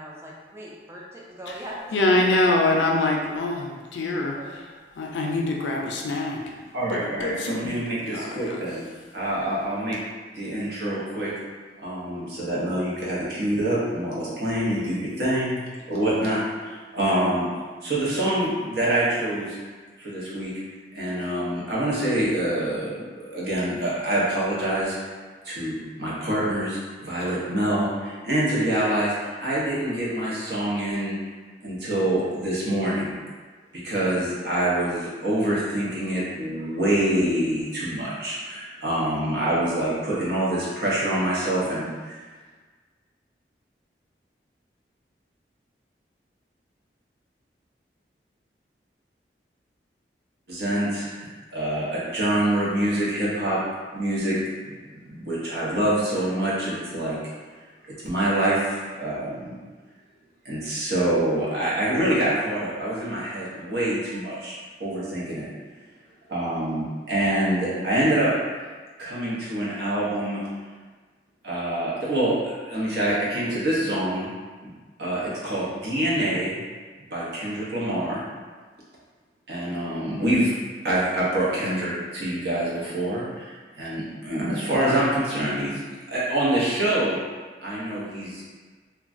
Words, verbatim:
I was like, wait, Bert didn't go yet? Yeah, I know, and I'm like, oh dear, I, I need to grab a snack. Alright, alright, so let me make this quick then. Uh, I'll make the intro quick, um, so that Mel, you can have it queued up and while it's playing, you do your thing or whatnot. Um, so the song that I chose for this week, and um, I want to say, uh, again, uh, I apologize to my partners, Violet, Mel, and to the allies. I didn't get my song in until this morning because I was overthinking it way too much. Um, I was like putting all this pressure on myself, and present uh, a genre of music, hip hop music, which I love so much. It's like, it's my life. Um, and so I, I really got caught up. I was in my head way too much, overthinking it. Um, and I ended up coming to an album, uh, well, let me say, I came to this song. Uh, it's called D N A by Kendrick Lamar. And um, we've, I, I brought Kendrick to you guys before. And uh, as far as I'm concerned, he's, on the show, I know he's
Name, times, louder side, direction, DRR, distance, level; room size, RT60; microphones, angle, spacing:
voice 1, 0.0-2.2 2.8-3.1 4.3-4.8, right 1 dB, 15° right, -4 dB, 0.3 m, -40 dB
voice 2, 1.9-4.6 4.9-6.4 6.9-8.7, left 2 dB, 90° left, 0 dB, 0.4 m, -25 dB
voice 3, 6.7-8.9 9.1-10.0 10.3-11.3 11.8-15.6 15.9-16.4 16.6-17.5 17.8-19.6 20.0-20.5 20.9-25.0 25.4-31.1 31.6-33.2 33.7-42.2 50.5-53.6 53.9-57.2 58.0-59.6 60.4-65.5 66.3-68.3 69.0-70.4 71.4-74.3 75.0-76.6 77.1-78.2 79.5-80.5 80.8-85.8 86.1-87.2 87.6-88.4, right 1 dB, 70° right, -7 dB, 0.8 m, -26 dB
3.0 x 2.2 x 2.5 m, 1.4 s
head